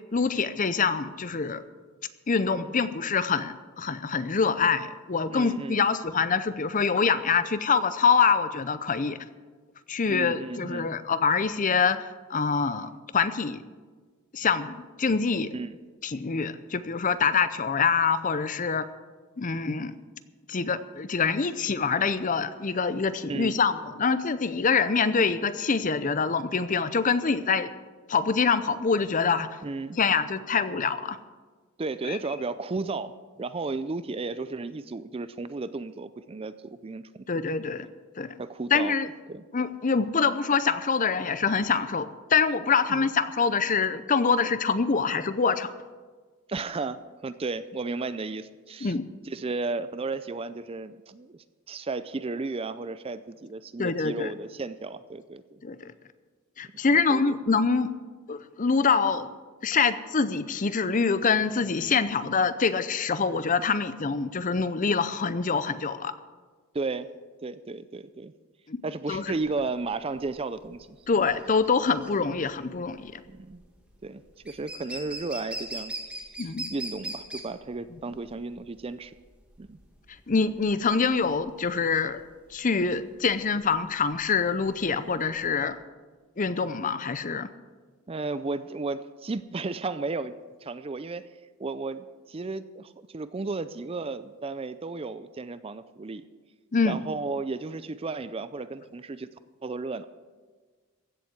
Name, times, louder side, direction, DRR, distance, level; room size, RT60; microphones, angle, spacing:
voice 1, 0.1-1.6 2.3-9.2 9.9-13.6 14.3-15.5 16.0-18.8 19.4-19.9 20.5-27.7 28.1-29.5 30.0-31.2 32.1-32.2 37.3-37.9 38.2-38.3 38.7-39.1 39.5-45.7 48.8-49.1 53.8-54.3 55.6-55.9 56.6-57.9 58.3-59.3 59.6-66.1 68.7-68.8 69.1-69.2 71.1-73.2 76.4-76.7 80.3-82.2 82.5-85.8 86.4-87.5 96.7-97.1, left 5 dB, 35° left, 13 dB, 0.6 m, -25 dB
voice 2, 5.3-5.9 10.1-10.9 15.5-15.8 23.3-23.5 29.6-30.0 31.8-33.1 33.4-37.2 38.4-38.9 39.3-39.4 42.9-43.1 46.5-48.9 49.2-51.4 51.7-55.6 56.9-57.3 66.7-67.1 67.4-68.3 68.8-71.0 73.3-73.6 74.0-76.3 76.7-79.1 79.6-79.8 88.1-90.3 90.6-91.2 91.6-96.2 96.8-99.3 99.6-100.1, right 3 dB, 25° right, 13 dB, 0.4 m, -34 dB
sound 1, 69.3-85.6, right 1 dB, 5° right, 1.8 m, -41 dB
15.5 x 7.4 x 8.0 m, 1.4 s
head